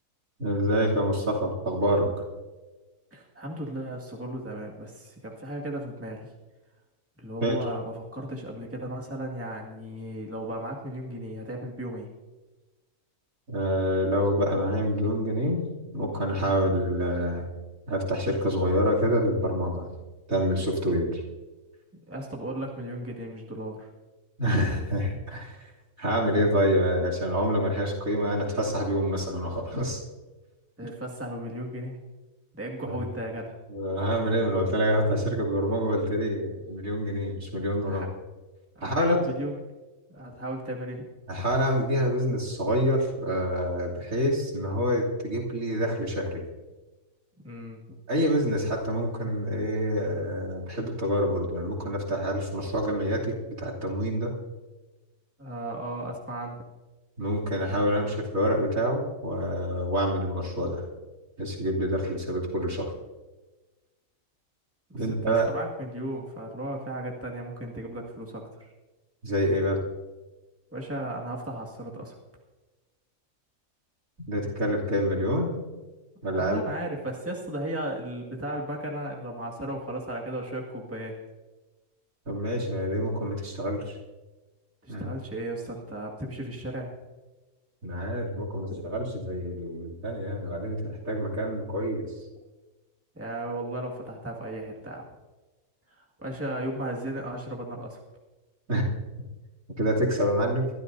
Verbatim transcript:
ازيك يا مصطفى؟ اخبارك؟ الحمد لله يا اسطى، كله تمام. بس كان في حاجة كده في دماغي، اللي هو خير. ما فكرتش قبل كده. مثلا يعني لو بقى معاك مليون جنيه هتعمل بيهم ايه؟ آه لو بقى معايا مليون جنيه ممكن احاول آه افتح شركة صغيرة كده للبرمجة، تعمل سوفت وير. يا اسطى بقول لك مليون جنيه مش دولار. هعمل ايه طيب؟ عشان العملة ملهاش قيمة انا اتفسح بيهم مثلا وخلاص. تتفسح بمليون جنيه؟ ده ايه الجحود ده يا جدع؟ هعمل ايه؟ انا قلت لك افتح شركة برمجة، قلت لي مليون جنيه مش مليون دولار. ح- هحاول مليون، هتحاول تعمل ايه؟ احاول اعمل بيها بيزنس صغير، آه بحيث ان هو تجيب لي دخل شهري. امم أي بزنس حتى ممكن إيه. آه، بحب التجارة برضه، يعني ممكن أفتح عارف مشروع جمعياتي بتاع التموين ده. اه اه، اسمع عنه. ممكن أحاول أمشي في الورق بتاعه و- وأعمل المشروع ده بس يجيب لي دخل ثابت كل شهر. بس أنت انت يا اسطى معاك مليون، فاللي هو في حاجات تانية ممكن تجيب لك فلوس اكتر. زي إيه بقى؟ باشا انا هفتح عصارة قصب. ده تتكلم كام مليون ولا والله ما أقل؟ عارف، بس يا اسطى ده هي بتاع المكنه اللي معصره وخلاص على كده، وشويه كوبايات. طب ماشي، يعني ليه ممكن ما تشتغلش؟ يعني تشتغلش ايه يا اسطى؟ انت بتمشي في الشارع. أنا عارف ممكن ما تشتغلش زي الثانية، يعني بعدين أنت محتاج مكان كويس. يا والله لو فتحتها في اي حته يا عم. باشا يوم ما هزني اشرب انا القصب. كده تكسب يا معلم.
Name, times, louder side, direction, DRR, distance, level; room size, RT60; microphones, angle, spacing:
voice 1, 0.4-2.1 7.4-7.6 13.5-15.7 15.9-17.4 17.9-19.8 20.3-21.2 24.4-25.6 26.0-30.0 32.9-33.0 33.7-38.1 38.8-39.2 41.3-46.4 48.1-54.4 57.2-60.8 61.4-62.9 64.9-65.5 69.2-69.8 74.3-75.5 76.2-76.6 82.3-84.0 84.9-85.1 87.8-92.1 98.7-99.0 99.8-100.7, equal, 80° right, -1 dB, 3.4 m, -27 dB
voice 2, 3.1-6.3 7.2-12.1 22.1-23.9 30.8-32.0 32.5-33.5 37.9-38.1 38.8-39.6 40.1-41.1 47.4-47.8 55.4-56.6 65.0-68.7 70.7-72.2 76.3-81.2 84.8-86.9 93.2-95.0 95.9-98.0, right 1 dB, 10° right, -1 dB, 2.0 m, -35 dB
22.5 x 12.5 x 2.7 m, 1.2 s
omnidirectional pair, 1.4 m